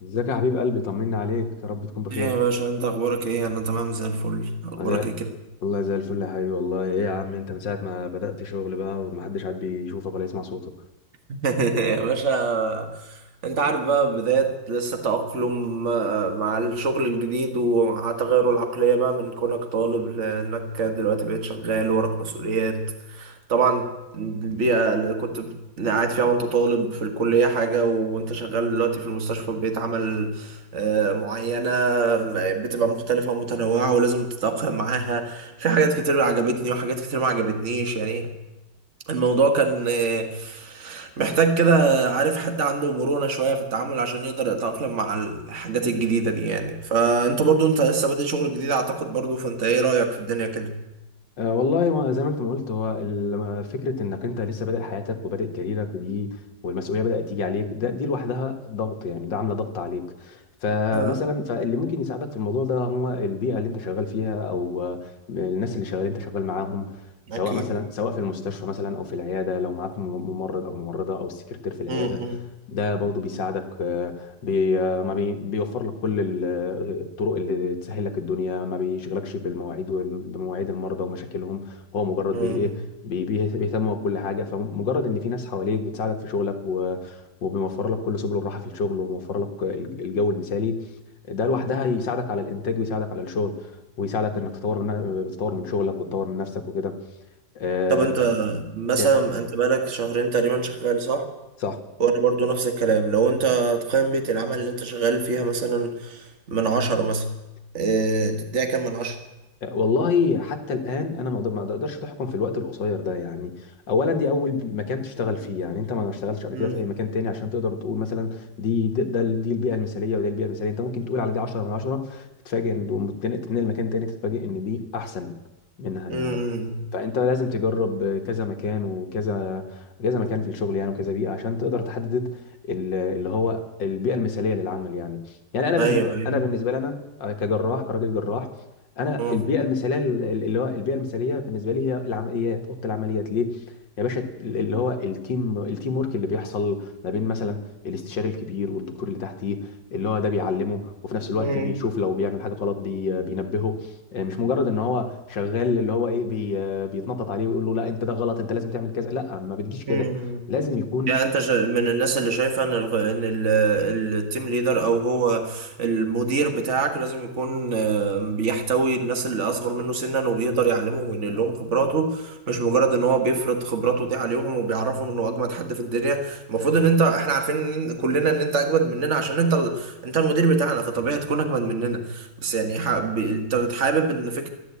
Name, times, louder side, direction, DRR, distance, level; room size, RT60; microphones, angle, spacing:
voice 1, 0.0-2.4 4.8-5.1 5.6-10.7 51.4-56.4 56.6-66.9 67.3-72.2 72.7-90.9 91.3-93.6 94.0-97.0 97.6-98.2 99.0-99.1 101.6-101.8 109.6-125.4 125.8-126.5 126.9-138.5 139.0-143.6 144.0-160.1 160.5-161.1, left 4 dB, 75° left, 6 dB, 2.1 m, -27 dB
voice 2, 2.1-5.2 11.3-38.3 39.1-50.7 60.9-61.2 67.3-67.7 71.9-72.4 82.3-82.7 91.6-91.8 97.9-101.2 102.0-107.3 107.7-109.2 116.5-116.8 126.1-126.9 135.7-136.4 139.2-139.4 151.4-151.7 159.9-160.4 161.1-184.5, right 4 dB, 40° right, 6 dB, 1.9 m, -24 dB
14.0 x 11.5 x 8.3 m, 1.0 s
omnidirectional pair, 2.0 m